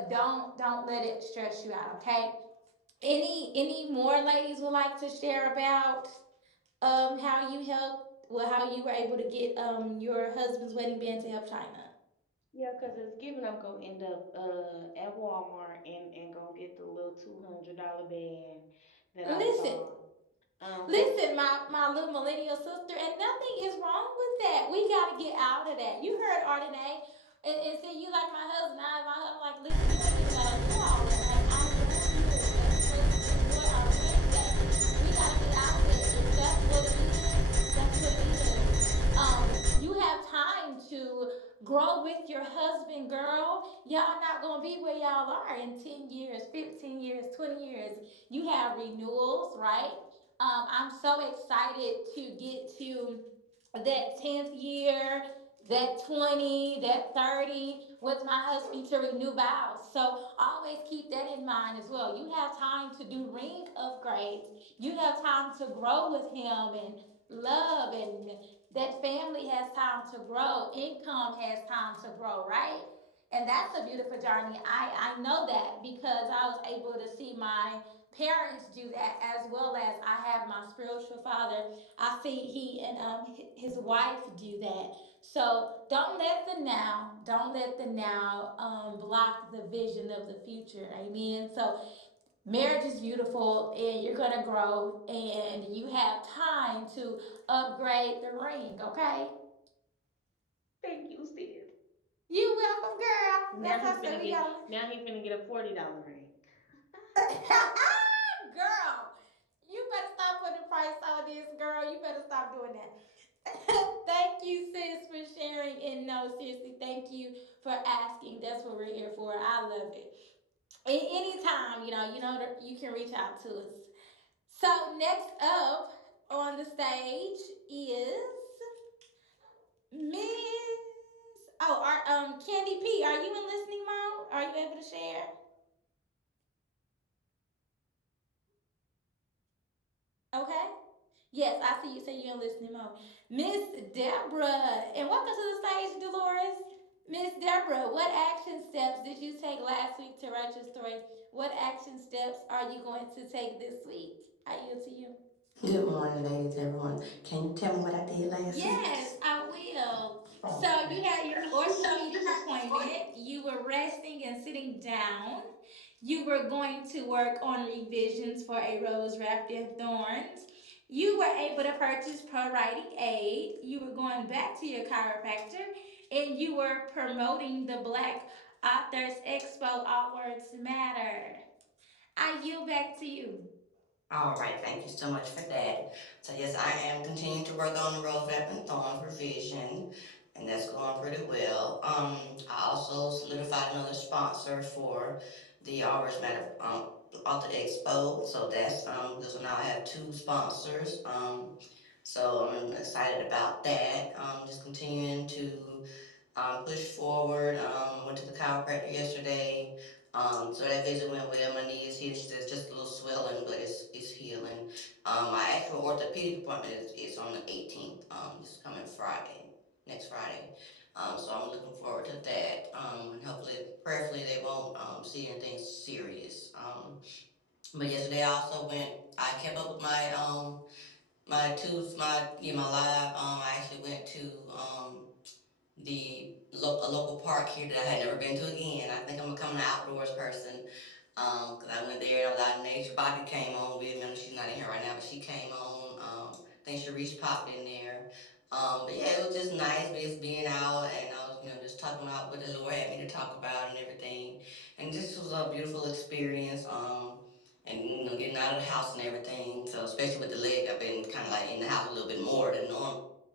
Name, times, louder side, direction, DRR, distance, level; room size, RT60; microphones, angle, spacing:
voice 1, 0.0-2.3 3.0-6.2 6.8-7.9 8.3-11.9 19.2-19.7 20.9-37.4 37.8-38.7 39.0-50.0 50.4-53.2 53.7-55.3 55.6-66.9 67.3-68.4 68.7-72.8 73.3-77.8 78.1-81.6 82.0-84.9 85.2-92.1 92.5-99.3 102.3-104.6 107.2-109.1 109.7-112.9 113.5-117.3 117.6-120.3 120.8-123.7 124.0-124.1 124.6-126.0 126.3-128.7 129.9-135.3 140.3-140.7 141.3-146.6 147.1-151.0 151.3-154.1 154.5-155.2 158.5-160.2 160.6-162.1 162.5-181.4 182.2-183.4, right 2 dB, 35° right, 4 dB, 0.4 m, -33 dB
voice 2, 12.5-19.9 20.6-21.1 100.8-101.7 103.5-104.3 104.7-107.2, left 1 dB, 40° left, 5 dB, 0.4 m, -40 dB
sound 1, 29.7-39.7, equal, 80° right, 0.8 m, -27 dB
voice 3, 155.6-158.8 160.4-160.6 161.7-162.4 162.7-162.9 184.1-196.8 197.1-219.5 219.9-227.2 227.7-230.9 231.3-235.3 235.8-236.3 236.5-257.2 257.6-262.9, left 2 dB, 75° left, 0 dB, 0.7 m, -34 dB
2.5 x 2.2 x 3.1 m, 0.78 s
head